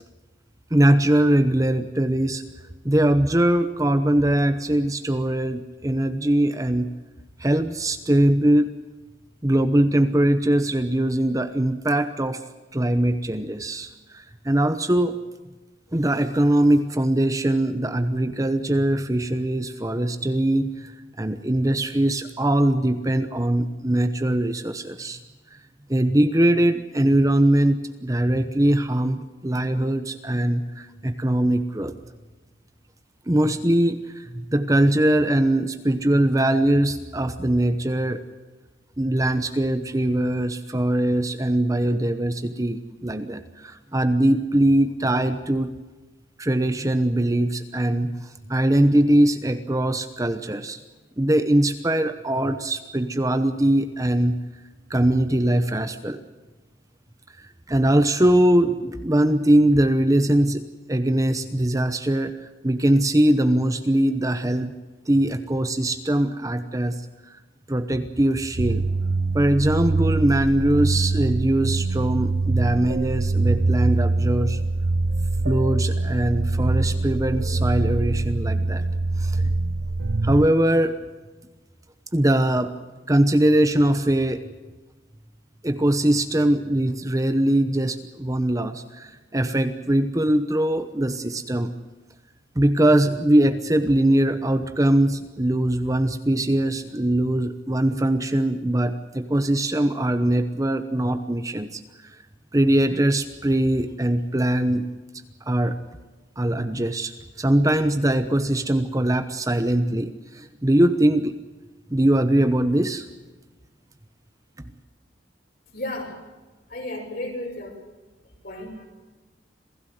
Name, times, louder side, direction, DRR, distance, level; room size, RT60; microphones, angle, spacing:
voice 1, 0.7-2.4 2.8-6.9 7.4-8.7 9.4-12.4 12.7-15.2 15.9-25.2 25.9-31.9 33.3-38.2 39.0-45.7 46.4-50.8 51.2-54.3 54.9-56.2 57.4-60.6 60.9-64.7 65.1-67.0 67.7-68.8 69.3-74.6 75.4-78.8 79.2-79.5 80.2-81.0 82.1-82.7 83.1-84.4 85.6-91.8 92.6-101.8 102.1-102.2 102.5-104.9 105.5-105.8 106.4-107.1 107.4-111.4 111.9-113.1, right 1 dB, 15° right, 9 dB, 0.9 m, -21 dB
sound 1, 68.6-80.5, right 3 dB, 60° right, 0.7 m, -24 dB
voice 2, 115.7-116.2 116.7-117.8 118.4-118.9, left 1 dB, 50° left, 2 dB, 6.2 m, -33 dB
27.5 x 16.5 x 7.9 m, 1.2 s
head